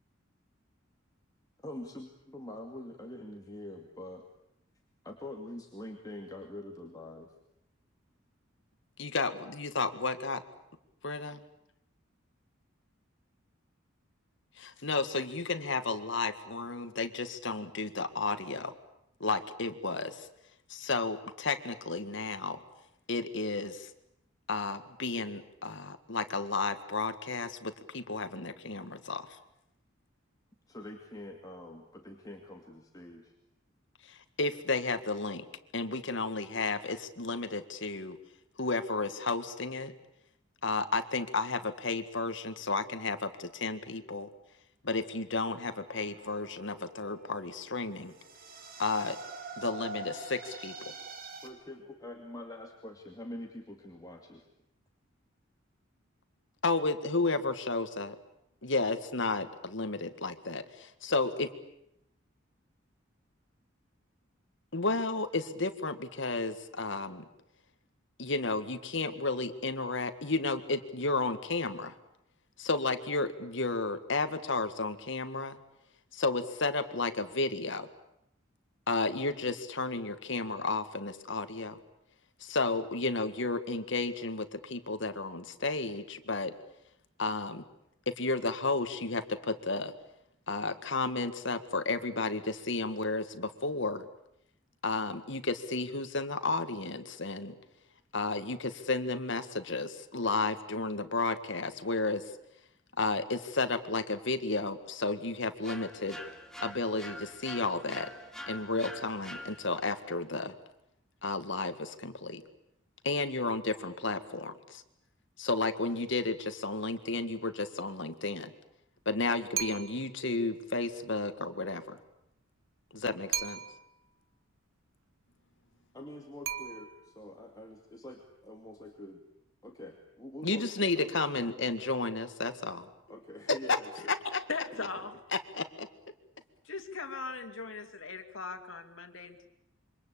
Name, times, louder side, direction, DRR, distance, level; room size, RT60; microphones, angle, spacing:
voice 1, 1.6-4.3 5.0-7.3 30.7-33.3 51.4-54.4 125.9-129.2 129.6-131.2 133.1-134.1 134.7-134.9, left 1 dB, 20° left, 1 dB, 2.5 m, -45 dB
voice 2, 9.0-10.4 11.0-11.4 14.6-18.7 19.2-20.3 20.7-22.6 23.1-23.9 24.5-29.4 34.1-35.4 35.7-38.2 38.6-39.9 40.6-44.3 44.8-48.1 48.8-49.2 49.6-50.9 56.6-58.2 58.6-61.5 64.7-67.3 68.2-71.9 72.6-75.6 76.1-77.9 78.9-81.8 82.4-86.5 87.2-87.6 88.1-89.9 90.5-94.1 94.8-97.6 98.1-102.3 103.0-106.2 106.6-108.1 108.5-110.5 111.2-112.4 113.0-114.8 115.4-118.5 119.1-122.0 122.9-123.6 130.4-132.9 133.5-133.8 134.1-134.4 135.3-135.9, left 3 dB, 65° left, 10 dB, 1.9 m, -32 dB
sound 1, 45.6-51.5, right 3 dB, 45° right, 3.6 m, -45 dB
sound 2, 105.6-110.0, equal, 5° left, 2.0 m, -45 dB
Glass ding, 119.5-120.2 123.3-124.0 126.4-127.2, right 9 dB, 90° right, 1.6 m, -37 dB
voice 3, 134.5-135.2 136.7-139.5, left 4 dB, 80° left, 8 dB, 2.6 m, -39 dB
27.5 x 25.0 x 8.6 m, 0.79 s
head